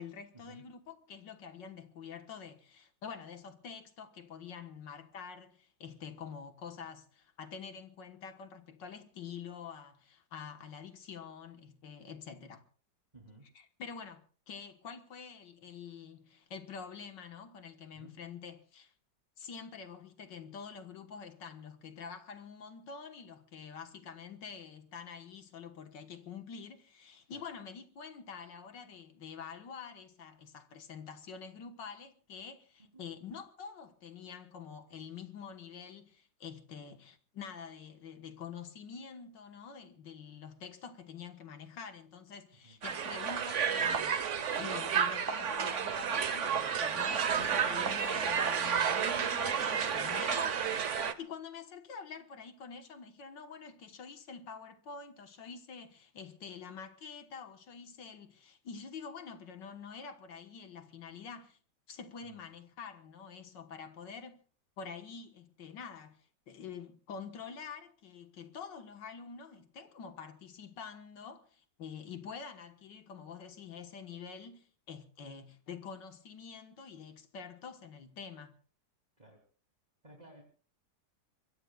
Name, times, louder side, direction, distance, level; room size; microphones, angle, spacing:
voice 1, 0.0-12.6 13.5-18.9 19.4-61.6 61.9-64.4 64.8-66.2 66.5-78.5, left 6 dB, 80° left, 2.0 m, -47 dB
voice 2, 13.1-13.5 17.9-18.1 27.3-27.4 42.6-42.7 62.2-62.4 79.2-79.4 80.0-80.4, right 2 dB, 20° right, 3.1 m, -55 dB
Crowd, 42.8-51.1, right 7 dB, 50° right, 1.2 m, -31 dB
25.5 x 22.5 x 2.4 m
omnidirectional pair, 2.0 m